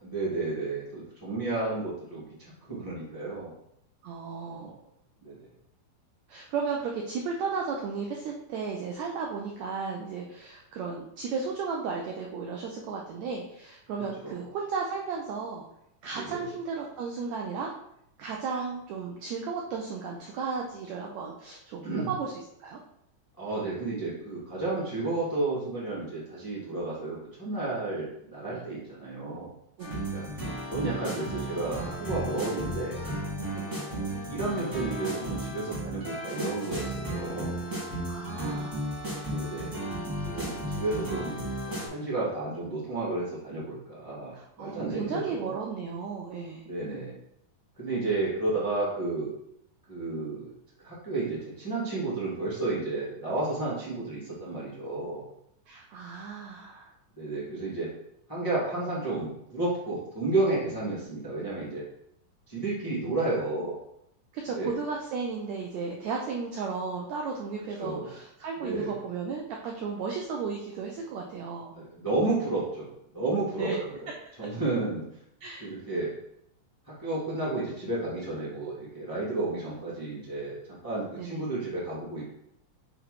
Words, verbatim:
네네네. 또 정리하는 것도 좀 귀찮고 그러니까요. 어. 어 네네. 그러면 그렇게 집을 떠나서 독립했을 때 이제 살다 보니깐 이제 그런 집의 소중함도 알게 되고 이러셨을 것 같은데 그러면 그 그쵸. 혼자 살면서 가장 네네. 힘들었던 순간이랑 가장 좀 즐거웠던 순간 두 가지를 한번 좀 꼽아 볼 수 있을까요? 아 네. 근데 이제 그 가장 즐거웠던 순간이라면 이제 다시 돌아가서요. 그 첫날 나갈 때 있잖아요. 네네. 그러니까 저는 약간 그랬어요. 제가 학교가 멀었는데 어 일 학년 때는 그래도 좀 집에서 다녀볼까 이런 거였어서 아. 네네. 그래서 이제 집에서 좀 어 한 시간 반 정도 통학을 해서 다녀볼까 뭐 어 했잖아요 굉장히 인사동으로. 멀었네요. 예. 네네. 근데 이제 그러다가 그 그 학교에 이제 제 친한 친구들은 벌써 이제 나와서 사는 친구들이 있었단 말이죠. 아. 네네. 그래서 이제 한 게 항상 좀 부럽고 동경의 대상이었습니다. 왜냐하면 이제 지들끼리 놀아요. 그쵸. 네. 고등학생인데 이제 대학생처럼 따로 독립해서 그쵸. 살고 있는 거 네. 보면은 약간 좀 멋있어 보이기도 했을 것 같아요. 네. 너무 부럽죠. 너무 네. 부러워요 그게. 저는 그 이렇게 학교 끝나고 이제 집에 가기 전에 뭐 이렇게 라이드가 오기 전까지 이제 잠깐 그 네네. 친구들 집에 가 보고 있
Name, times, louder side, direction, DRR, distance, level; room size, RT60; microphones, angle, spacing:
voice 1, 0.0-3.5 4.4-4.7 5.2-5.3 14.2-14.4 16.1-16.5 21.8-22.1 23.4-29.5 30.1-30.2 30.7-33.0 33.8-37.6 39.3-39.7 40.2-41.4 41.9-45.6 46.6-47.1 47.8-49.3 49.9-50.5 50.8-55.2 57.2-57.9 58.3-61.8 62.5-63.8 64.5-64.7 67.8-68.1 68.6-68.9 71.7-72.9 73.1-73.9 74.4-75.0 75.6-76.1 77.0-82.2, right 2 dB, 10° left, -8 dB, 1.0 m, -32 dB
voice 2, 4.0-4.7 6.3-15.6 16.0-17.7 18.2-22.3 22.6-22.8 28.5-28.6 29.8-30.0 33.5-33.8 38.1-38.8 44.3-46.7 55.7-56.9 64.3-71.7 73.6-73.7 75.4-75.7 81.2-81.4, right 5 dB, 80° right, 0 dB, 1.6 m, -34 dB
sound 1, 29.8-41.9, right 1 dB, 10° right, 1.2 m, -34 dB
6.5 x 3.1 x 4.8 m, 0.78 s
omnidirectional pair, 3.9 m